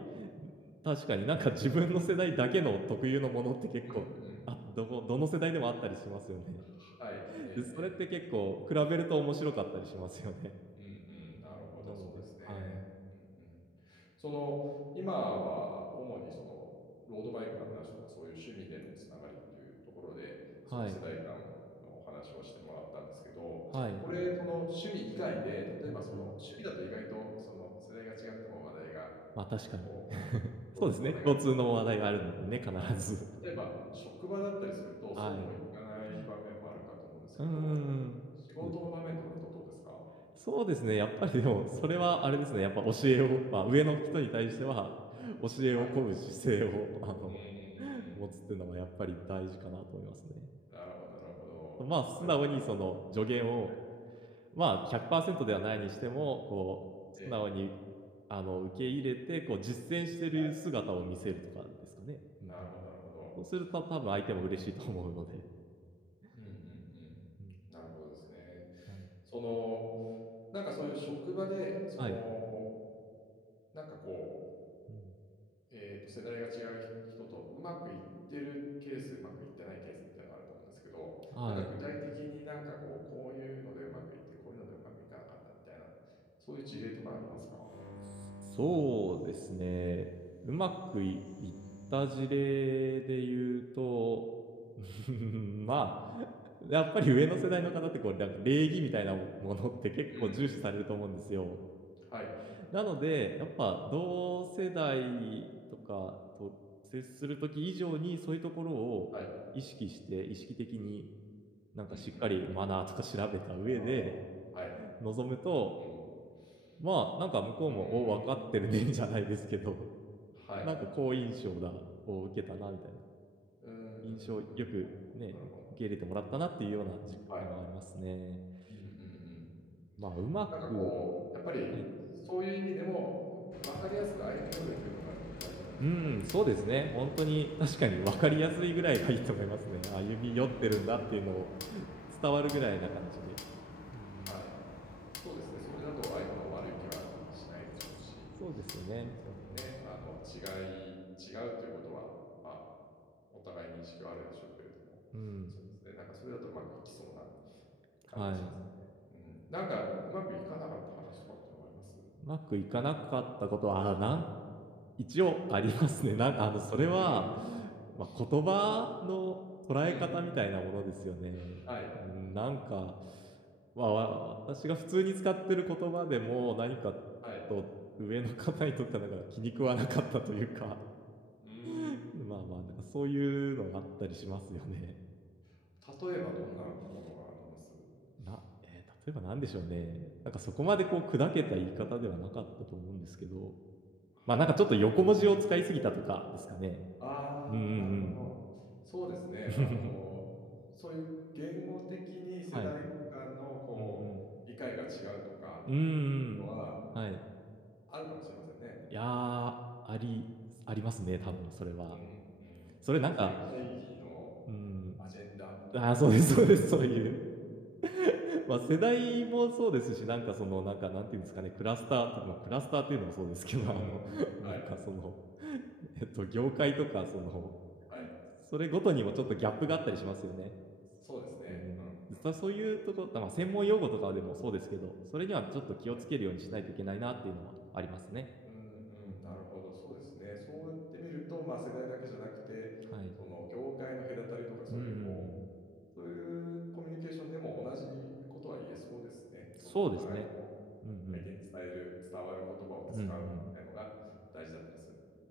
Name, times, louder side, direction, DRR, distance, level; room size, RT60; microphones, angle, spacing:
voice 1, 0.1-0.5 0.8-4.1 4.5-6.6 7.3-10.5 11.5-11.6 11.8-12.1 12.5-12.8 20.7-21.0 23.7-24.0 26.1-26.3 29.4-30.5 30.8-33.2 35.2-35.5 36.1-36.3 37.4-38.2 38.6-38.7 40.5-47.4 47.8-50.5 51.8-53.7 54.5-56.8 57.3-57.7 58.3-61.7 62.0-62.7 63.4-65.4 67.4-67.6 68.9-69.1 72.0-72.2 74.9-75.0 81.4-81.7 88.5-90.1 90.4-91.5 91.9-94.3 94.8-96.3 96.6-101.6 102.7-105.5 105.9-106.5 106.9-109.1 109.6-111.1 111.7-114.2 114.8-115.7 116.8-119.8 120.6-122.8 124.0-124.9 125.1-125.5 125.8-127.2 127.4-127.7 127.9-128.4 130.0-130.9 135.8-141.9 142.2-143.3 143.9-144.3 148.4-149.6 155.1-155.5 158.2-158.5 162.2-164.2 165.1-169.3 169.7-171.6 172.0-173.3 173.8-176.9 177.5-177.6 178.0-180.8 181.6-184.9 186.8-187.0 188.2-192.5 192.7-193.5 194.3-196.8 197.5-198.2 199.5-199.9 202.5-202.7 203.8-204.2 205.7-206.5 207.0-207.2 208.9-209.5 209.8-210.2 210.7-212.0 212.8-213.3 214.5-214.9 215.7-217.2 217.8-225.1 225.4-225.6 226.0-227.5 228.0-228.1 228.5-230.5 231.5-231.9 232.2-238.2 239.0-239.4 242.9-243.1 244.7-245.4 249.6-250.3 250.8-251.2 252.9-253.4, right 3 dB, 30° right, 8 dB, 0.3 m, -34 dB
voice 2, 3.9-4.4 6.6-8.0 10.8-12.8 13.1-13.6 13.9-16.7 17.0-20.3 20.7-21.5 21.8-29.1 29.8-30.1 30.7-31.3 32.8-33.0 33.4-37.8 38.4-40.1 45.8-45.9 47.2-48.2 50.7-51.8 52.2-52.7 57.2-57.4 60.3-60.5 62.4-63.4 66.3-67.3 67.7-70.2 70.5-72.7 73.7-74.4 75.7-76.9 77.2-78.0 78.3-85.9 86.5-87.7 100.1-100.4 102.1-102.3 109.1-109.3 111.9-112.3 113.6-114.2 114.5-114.7 115.4-116.0 116.4-116.7 117.6-118.3 120.3-120.7 123.6-125.0 125.3-125.6 127.3-127.5 128.7-129.5 130.0-131.8 132.1-136.1 140.2-140.8 142.4-142.6 144.1-144.5 145.2-148.7 149.2-152.1 152.4-152.6 153.3-154.5 155.6-157.6 158.1-158.5 159.1-161.9 166.7-167.3 168.0-168.2 169.8-170.1 171.3-171.9 172.3-172.5 177.2-177.5 181.4-182.5 185.8-187.9 188.2-188.4 194.2-194.5 197.0-198.3 198.9-200.2 200.8-201.1 201.3-204.0 204.5-205.6 206.4-206.8 207.9-208.8 210.1-210.3 211.9-214.3 215.0-215.6 215.8-216.0 218.3-218.4 223.6-224.2 224.4-224.6 227.9-228.1 231.0-232.3 235.9-236.0 238.4-242.9 243.2-245.2 246.0-250.5 251.1-253.3 253.5-253.9 254.3-254.9, equal, 25° left, -3 dB, 2.2 m, -43 dB
sound 1, 87.6-89.6 90.6-92.1, equal, 70° left, 1.8 m, -51 dB
sound 2, 133.5-150.5, left 3 dB, 55° left, 0.9 m, -48 dB
19.0 x 7.5 x 3.8 m, 2.2 s
head